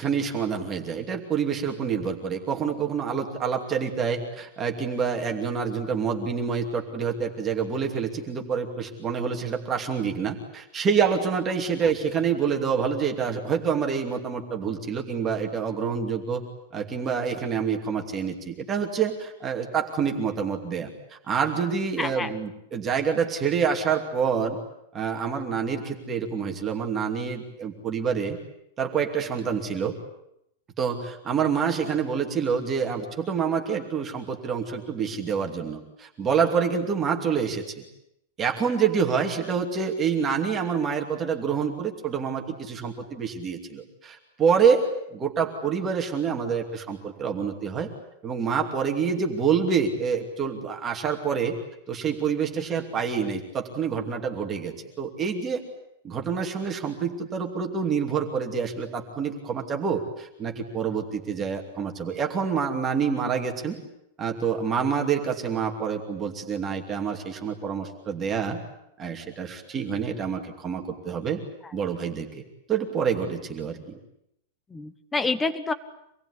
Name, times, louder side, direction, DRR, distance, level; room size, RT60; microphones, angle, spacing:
voice 1, 0.0-16.4 16.7-24.6 24.9-28.4 28.8-29.9 30.8-37.8 38.4-47.9 48.2-51.6 51.9-55.6 56.0-63.8 64.2-68.6 69.0-71.4 71.7-72.4 72.7-74.0, right 6 dB, 15° right, 2 dB, 2.7 m, -27 dB
voice 2, 22.0-22.3 71.6-71.7 74.7-75.7, left 3 dB, 10° left, 13 dB, 1.2 m, -28 dB
26.5 x 20.0 x 9.9 m, 0.79 s
supercardioid pair, 180°, 0 cm